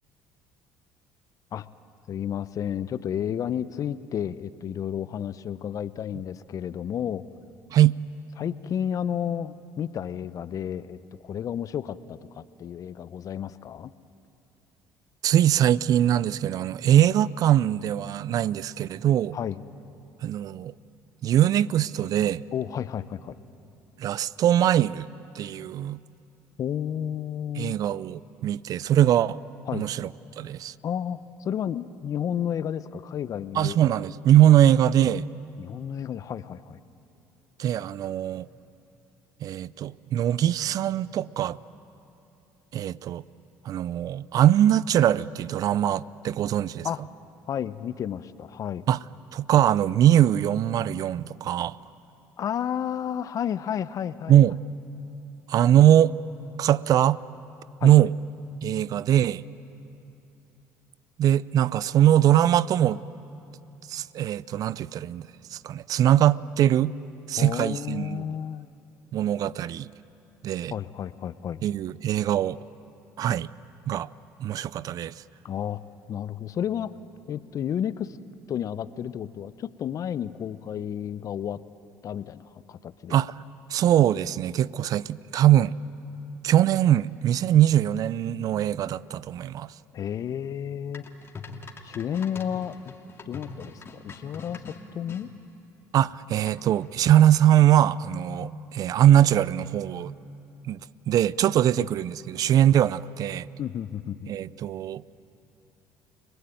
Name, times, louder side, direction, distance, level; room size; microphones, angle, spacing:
voice 1, 2.1-7.2 8.4-13.9 19.3-19.6 22.5-23.4 26.6-27.7 29.7-29.9 30.8-33.8 35.6-36.8 46.8-47.0 47.5-48.9 52.4-54.4 57.8-57.9 67.4-68.7 70.7-71.6 75.4-75.8 76.1-76.9 77.3-78.2 78.5-81.6 82.0-83.2 89.9-91.0 91.8-92.9 93.3-95.3 101.8-101.9 103.6-104.3, left 9 dB, 50° left, 0.8 m, -32 dB
voice 2, 15.2-19.4 20.2-20.7 21.2-22.4 24.0-25.1 25.3-26.0 27.6-29.4 29.7-30.1 30.4-30.7 33.6-35.2 37.6-38.5 39.4-41.6 42.7-43.2 43.7-46.9 48.9-49.0 49.3-51.8 54.3-54.6 55.5-56.1 56.6-57.2 57.8-58.1 58.6-59.4 61.2-63.0 63.9-66.9 67.3-68.2 69.1-69.9 70.4-70.7 71.6-72.6 73.2-73.5 73.9-74.1 74.4-75.1 83.1-83.4 83.7-85.7 86.4-89.7 95.9-100.1 100.6-100.8 101.1-103.5 104.3-105.0, right 11 dB, 55° right, 0.5 m, -22 dB
sound 1, 90.9-95.2 96.5-96.9, left 4 dB, 35° left, 2.5 m, -43 dB
30.0 x 20.0 x 9.2 m
supercardioid pair, 70°, 7 cm